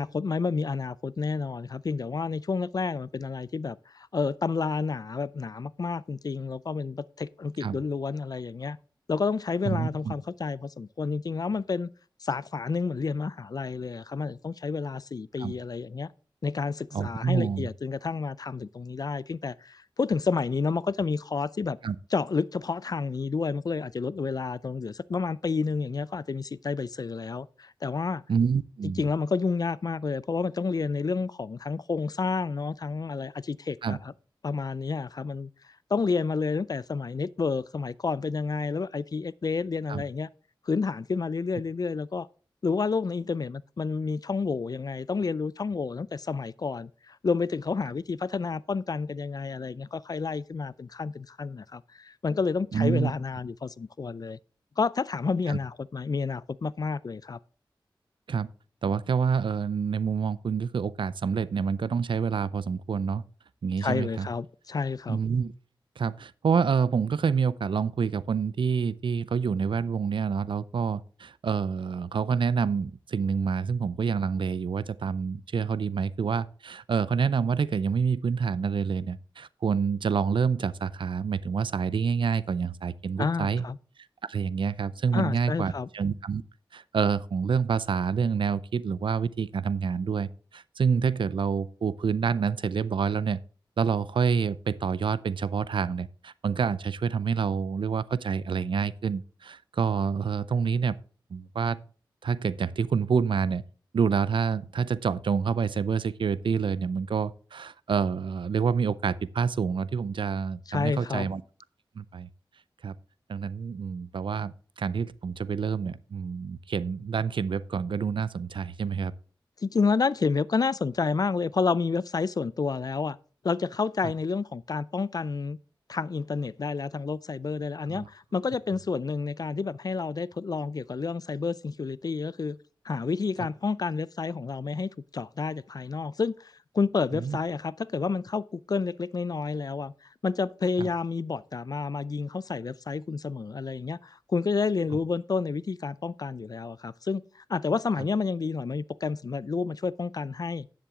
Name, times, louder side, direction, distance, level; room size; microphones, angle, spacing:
voice 1, 0.0-8.8 9.1-11.9 12.2-16.1 16.4-21.8 22.1-28.2 29.0-34.0 34.4-40.3 40.7-42.3 42.6-54.4 54.8-57.4 63.8-65.2 83.2-83.8 85.1-85.9 110.7-111.3 119.6-123.2 123.4-125.6 125.9-132.6 132.8-150.7, left 4 dB, 45° left, 0.4 m, -30 dB
voice 2, 9.6-10.1 15.4-15.5 16.9-17.7 21.8-22.0 28.3-29.0 33.8-34.0 39.9-40.0 52.7-53.1 55.5-55.6 58.3-58.5 58.8-63.2 63.6-64.3 65.1-65.5 66.0-83.6 84.3-86.4 86.7-93.4 93.8-101.0 101.3-101.8 102.2-103.6 103.9-111.4 112.0-112.3 112.8-113.0 113.3-119.1 124.0-124.1 127.9-128.1 137.1-137.4 140.8-140.9 148.0-148.1, right 6 dB, 75° right, 0.4 m, -27 dB
10.0 x 7.5 x 3.7 m
cardioid pair, 55°, 9 cm